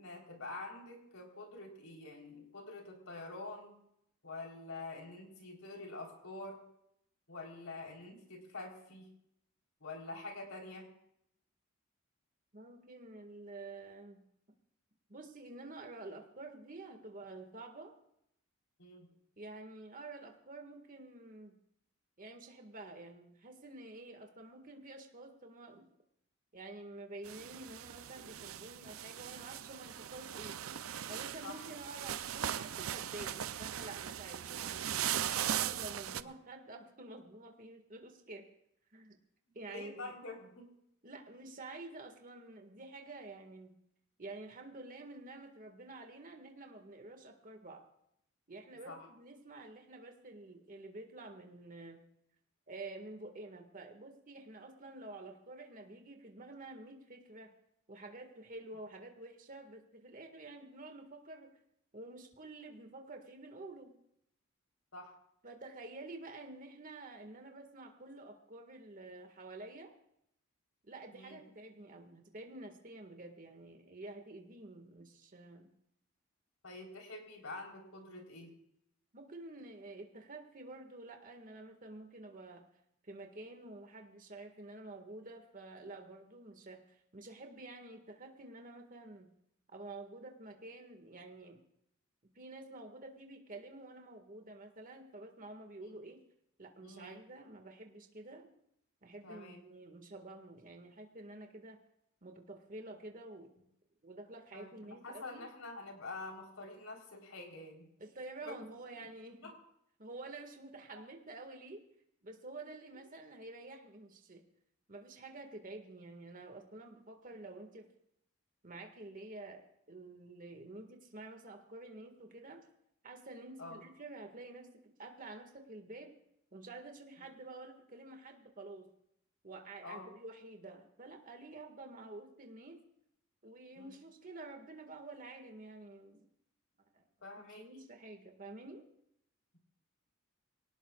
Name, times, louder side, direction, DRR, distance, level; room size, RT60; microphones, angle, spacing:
voice 1, 0.0-3.7 4.2-6.6 7.3-9.1 9.8-10.9 18.8-19.1 31.4-31.6 34.4-34.7 39.6-40.7 48.9-49.1 64.9-65.1 71.1-71.4 76.6-78.5 95.8-95.9 96.8-97.2 99.2-99.6 104.5-107.9 108.4-108.5 109.4-109.5 110.9-111.0 112.9-113.0 123.6-123.8 129.8-130.1 133.8-133.9 137.2-137.7, left 2 dB, 75° left, 1 dB, 3.8 m, -47 dB
voice 2, 12.5-14.2 15.1-17.9 19.4-21.6 22.2-25.8 26.5-30.6 31.1-34.9 35.2-38.5 38.9-39.2 39.5-40.1 41.0-43.7 44.2-47.8 48.5-52.0 52.7-57.5 57.9-61.5 61.9-63.9 65.4-69.9 70.9-75.7 79.1-82.6 83.0-89.3 89.7-91.6 92.2-96.2 96.6-98.5 99.0-101.8 102.2-103.5 104.0-105.5 108.0-109.5 110.0-111.8 112.2-114.4 114.9-117.9 118.6-122.6 123.0-126.1 126.5-128.9 129.4-132.8 133.4-136.2 136.9-137.0 137.6-138.8, right 2 dB, 40° right, 3 dB, 1.8 m, -49 dB
sound 1, 27.3-36.2, right 10 dB, 80° right, 0.5 m, -39 dB
24.5 x 18.0 x 2.4 m, 0.75 s
head